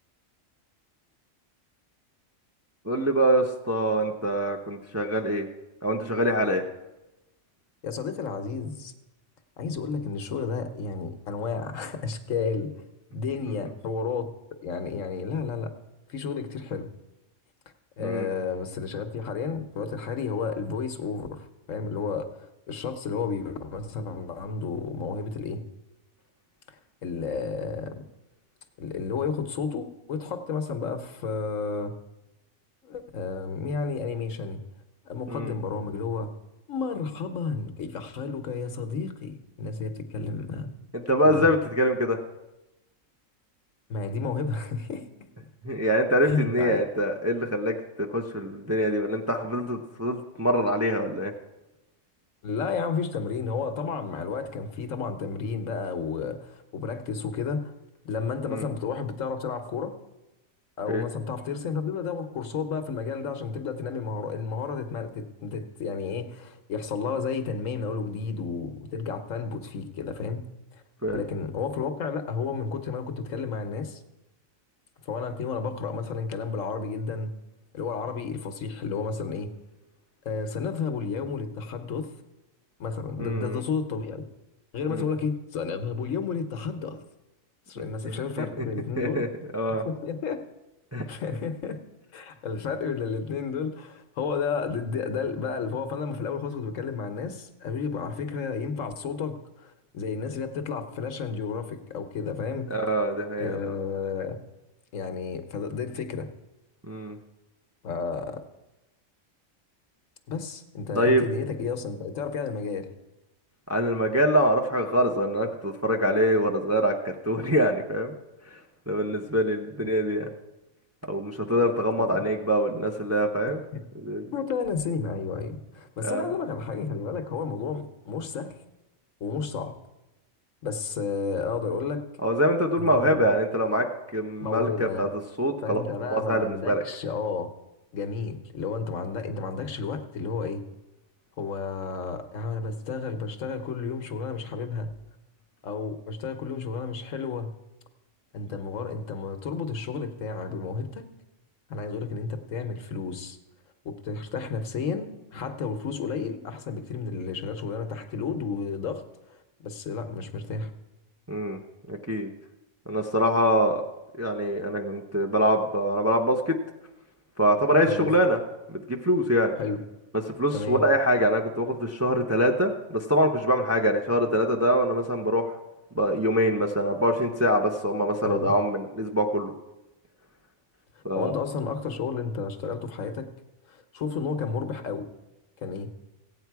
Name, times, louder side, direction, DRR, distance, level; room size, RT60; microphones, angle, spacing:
voice 1, 2.9-5.5 5.8-6.6 18.0-18.3 35.3-35.5 40.9-42.2 45.6-51.3 58.5-58.6 60.9-61.0 71.0-71.2 83.2-83.6 84.9-85.0 88.0-88.7 89.0-89.3 89.5-89.8 90.9-91.1 102.7-103.5 106.9-107.2 111.0-111.2 113.7-116.9 117.2-118.1 118.5-118.6 118.9-120.3 121.1-123.6 124.0-124.3 126.0-126.3 132.2-133.9 134.1-135.1 135.4-135.8 136.1-136.8 161.3-161.6 161.9-162.3 162.9-163.8 164.2-166.6 167.4-168.4 168.7-169.5 170.3-175.6 175.9-179.5 181.0-181.3, equal, 20° right, 2 dB, 0.5 m, -24 dB
voice 2, 7.8-8.9 9.6-12.7 13.1-14.3 14.6-15.7 16.1-16.9 18.0-25.6 26.7-28.0 28.8-31.9 32.8-34.6 35.1-36.3 36.7-40.7 41.2-41.4 43.9-45.0 46.2-46.8 52.4-57.7 58.0-60.0 60.8-70.8 71.1-74.0 75.0-77.3 77.7-79.5 80.2-82.1 82.8-84.2 84.7-87.0 87.7-89.2 89.7-90.4 91.1-91.8 92.1-102.7 103.4-104.4 104.9-106.3 107.8-108.4 110.3-112.9 121.9-122.2 123.7-123.8 124.3-128.5 129.2-129.7 130.6-132.0 132.8-133.3 134.4-135.0 135.6-137.5 137.9-140.6 141.4-144.9 145.6-147.5 148.3-151.1 151.7-153.4 153.8-159.0 159.3-160.7 167.9-168.1 169.6-169.8 170.5-170.8 178.2-178.5 180.9-183.3 183.7-185.1 185.6-185.9, left 5 dB, 70° left, 8 dB, 1.3 m, -32 dB
15.5 x 8.8 x 4.7 m, 0.98 s
omnidirectional pair, 1.4 m